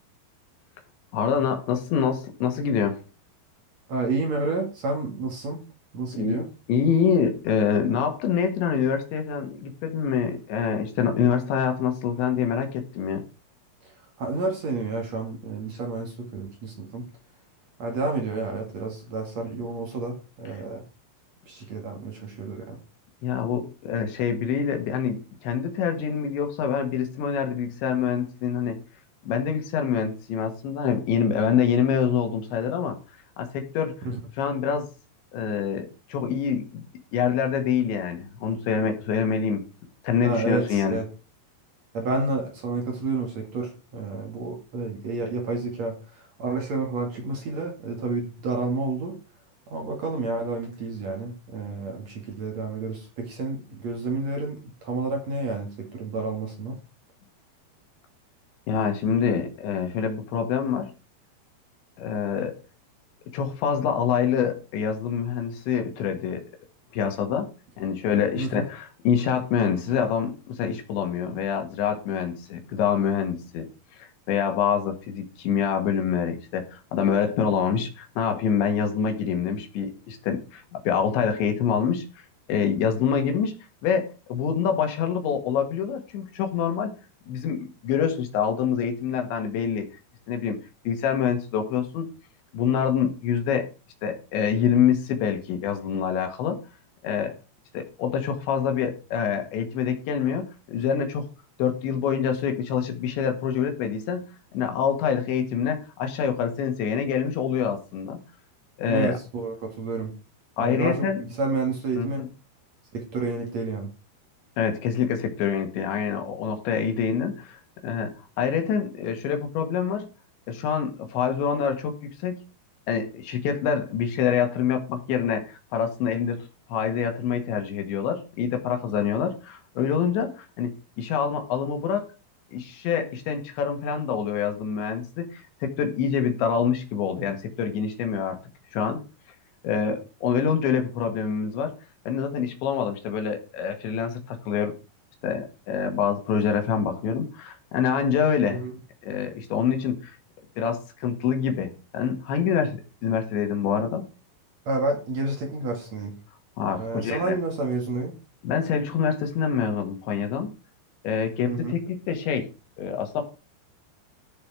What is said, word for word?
Arda na- nasılsın? Nasıl, nasıl gidiyor? Ha, iyiyim Emre. Sen nasılsın? Nasıl gidiyor? İyi, iyi. iyi. Ee, ne yaptın? Ne ettin? Hani üniversiteye falan gitmedin mi? Ee, işte üniversite hayatı nasıl falan diye merak ettim ya. Ha, üniversitedeyim ya şu an. E, bilgisayar mühendisliği okuyorum. İkinci sınıfım. Ha, devam ediyor ya hayat. Biraz dersler yoğun olsa da e, bir şekilde devam etmeye çalışıyoruz yani. Ya bu e, şey biriyle hani kendi tercihin miydi yoksa ben birisi mi önerdi bilgisayar mühendisliğini hani ben de bilgisayar mühendisiyim aslında. Hani yeni, ben de yeni mezun oldum sayılır ama ha, sektör şu an biraz e, çok iyi yerlerde değil yani. Onu söyleme, söylemeliyim. Sen ne Ha, düşünüyorsun evet, yani? evet. Ya ben de sana katılıyorum sektör. E, bu e, ya- yapay zeka araçlarına falan çıkmasıyla e, tabii daralma oldu. Ama bakalım ya hala ümitliyiz yani. E, bir şekilde devam ediyoruz. Peki senin gözlemlerin tam olarak ne yani sektörün daralmasından? Ya şimdi e, şöyle bir problem var. E, Çok fazla alaylı yazılım mühendisi türedi piyasada. Yani şöyle Hı işte hı. inşaat mühendisi adam mesela iş bulamıyor veya ziraat mühendisi, gıda mühendisi veya bazı fizik, kimya bölümleri işte adam öğretmen olamamış. Ne yapayım ben yazılıma gireyim demiş. Bir işte bir altı aylık eğitim almış. E, yazılıma girmiş ve bunda başarılı da olabiliyorlar. Çünkü çok normal. Bizim görüyorsun işte aldığımız eğitimlerde hani belli işte ne bileyim bilgisayar mühendisliği de okuyorsun. Bunların yüzde işte e, yirmisi belki yazılımla alakalı. E, işte o da çok fazla bir e, eğitime denk gelmiyor. Üzerine çok dört yıl boyunca sürekli çalışıp bir şeyler proje üretmediysen yani altı aylık eğitimle aşağı yukarı senin seviyene gelmiş oluyor aslında. E, Evet, doğru katılıyorum. Yani daha çok Ayrıyeten bilgisayar mühendisliği hı eğitimi hı. sektöre yönelik değil yani. Evet, kesinlikle sektöre yönelik değil. Aynen o, o noktaya iyi değindin. Ee, ayrıca e, şöyle bir problem var. E, şu an faiz oranları çok yüksek. Yani şirketler bir şeylere yatırım yapmak yerine parasını elinde tutup faize yatırmayı tercih ediyorlar. İyi de para kazanıyorlar. Öyle olunca hani işe alma, alımı bırak, işe işten çıkarım falan da oluyor yazılım mühendisliği. Sektör iyice bir daralmış gibi oldu. Yani sektör genişlemiyor artık şu an. Ee, o öyle olunca öyle bir problemimiz var. Ben de zaten iş bulamadım. İşte böyle e, freelancer takılıyorum. İşte e, bazı projelere falan bakıyorum. Yani anca Hı öyle. hı. E, işte onun için biraz sıkıntılı gibi. Sen hangi üniversite, üniversitedeydin bu arada? Ha, ben Gebze Teknik Üniversitesi'ndeyim. Ha, Ee, sen hangi Kocaeli'de. üniversite mezunuydun? Ben Selçuk Üniversitesi'nden mezun oldum Konya'dan. E, Hı Gebze hı. Teknik de şey e, aslında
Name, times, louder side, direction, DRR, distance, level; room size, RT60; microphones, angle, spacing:
voice 1, 1.1-3.0 6.1-6.4 6.7-13.2 23.2-28.8 29.3-33.0 33.4-33.9 34.4-34.9 35.3-36.9 37.1-39.6 40.0-41.0 58.7-60.9 62.0-62.6 63.3-66.4 66.9-67.5 67.8-73.7 74.0-82.0 82.5-83.5 83.8-86.9 87.3-89.9 90.3-90.6 90.9-92.1 92.5-93.6 94.0-96.6 97.0-97.3 97.7-101.3 101.6-104.2 104.5-108.2 108.8-109.2 110.6-111.2 111.9-112.3 114.6-118.1 118.4-120.1 120.5-122.0 122.2-122.4 122.9-126.4 126.7-132.1 132.5-138.4 138.7-139.0 139.6-141.7 142.1-144.7 145.2-148.7 149.1-150.2 150.6-154.1 156.6-157.4 158.4-160.5 161.0-162.5 162.8-163.3, left 7 dB, 80° left, 5 dB, 4.2 m, -26 dB
voice 2, 3.9-5.6 5.9-6.5 13.8-17.0 17.8-20.8 21.5-22.8 34.0-34.2 40.2-41.1 41.9-49.2 49.7-56.8 68.4-68.7 108.9-110.1 110.6-112.2 112.9-113.9 148.5-148.7 154.7-156.1 156.7-158.1 161.5-161.8, right 3 dB, 45° right, 3 dB, 2.8 m, -30 dB
14.0 x 7.2 x 4.8 m, 0.32 s
omnidirectional pair, 5.1 m